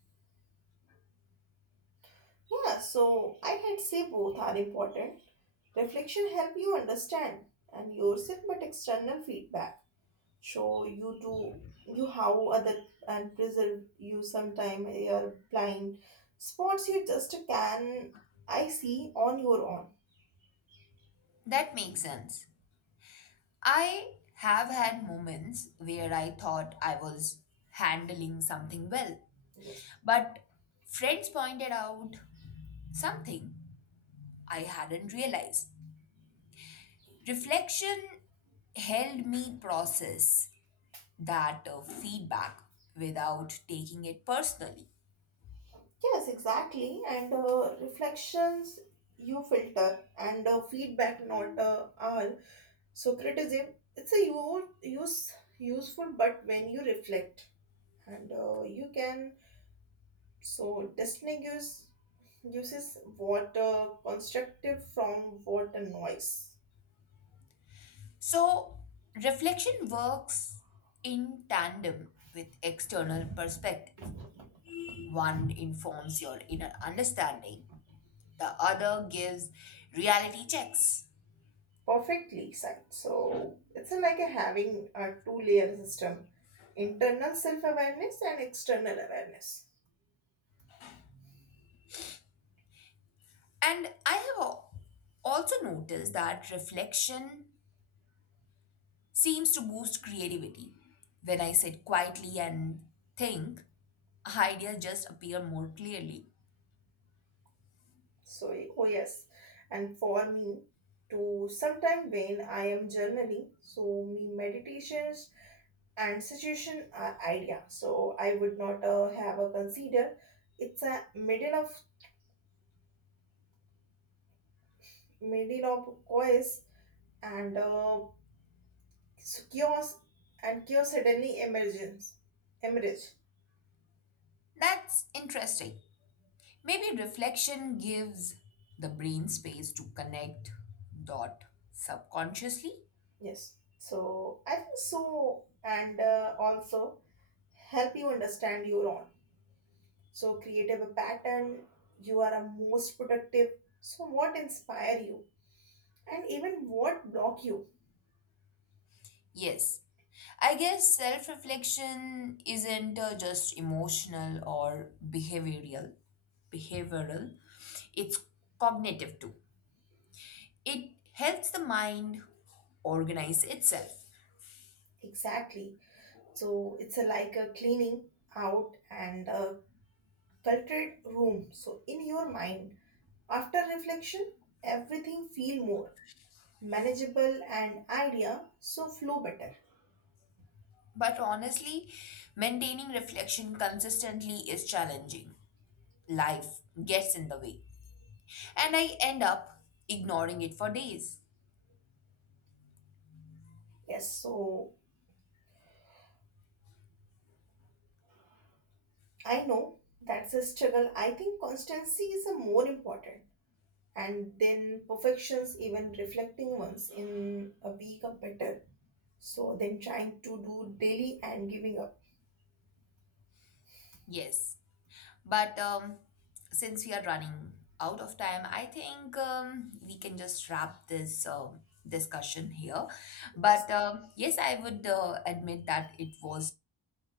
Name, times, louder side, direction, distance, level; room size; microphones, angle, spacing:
voice 1, 2.5-5.2 5.7-7.4 7.7-9.8 10.4-11.5 11.9-18.1 18.5-19.9 29.6-29.8 40.9-41.0 45.7-48.8 49.2-52.7 52.9-57.4 58.1-59.3 60.4-61.8 62.4-66.5 73.1-73.3 74.0-74.4 74.9-75.5 76.9-77.0 81.9-86.2 86.8-89.6 108.3-110.6 111.1-115.6 116.0-120.3 120.6-121.8 124.8-126.6 127.2-128.1 129.2-130.0 130.4-132.1 132.6-133.1 143.2-143.5 143.8-147.0 147.6-149.1 150.1-151.6 152.0-153.6 153.8-155.2 156.1-157.6 175.0-178.0 178.3-179.6 180.4-182.7 183.3-184.3 184.6-185.9 186.6-189.6 203.9-204.7 205.9-206.0 209.2-209.8 210.1-213.2 213.9-218.6 219.2-221.9 223.7-223.9, right 3 dB, 70° right, 0.9 m, -33 dB
voice 2, 11.3-11.7 21.5-22.4 23.0-23.3 23.6-27.4 27.7-29.2 29.6-30.4 30.9-33.7 34.2-35.9 36.5-36.9 37.3-38.2 38.8-40.4 41.2-42.6 43.0-44.8 51.5-51.6 67.7-68.0 68.2-68.8 69.1-70.5 71.0-73.9 74.7-77.6 78.4-81.0 83.3-83.5 86.6-86.7 90.8-91.0 91.9-92.2 92.8-92.9 93.6-94.7 95.2-97.5 99.2-100.7 101.2-102.8 103.2-103.6 104.2-106.2 134.6-135.8 136.6-138.4 138.8-140.6 140.9-141.4 141.8-142.8 159.3-159.7 160.1-165.9 166.5-168.2 168.6-169.3 170.1-172.3 172.8-174.0 174.5-174.6 176.2-176.4 191.0-195.3 196.1-197.6 198.3-199.5 199.9-201.1 203.1-203.6 224.1-224.4 224.9-226.0 226.5-231.6 231.8-236.5, left 8 dB, 75° left, 0.6 m, -33 dB
3.3 x 3.1 x 2.3 m
wide cardioid pair, 65°, 49 cm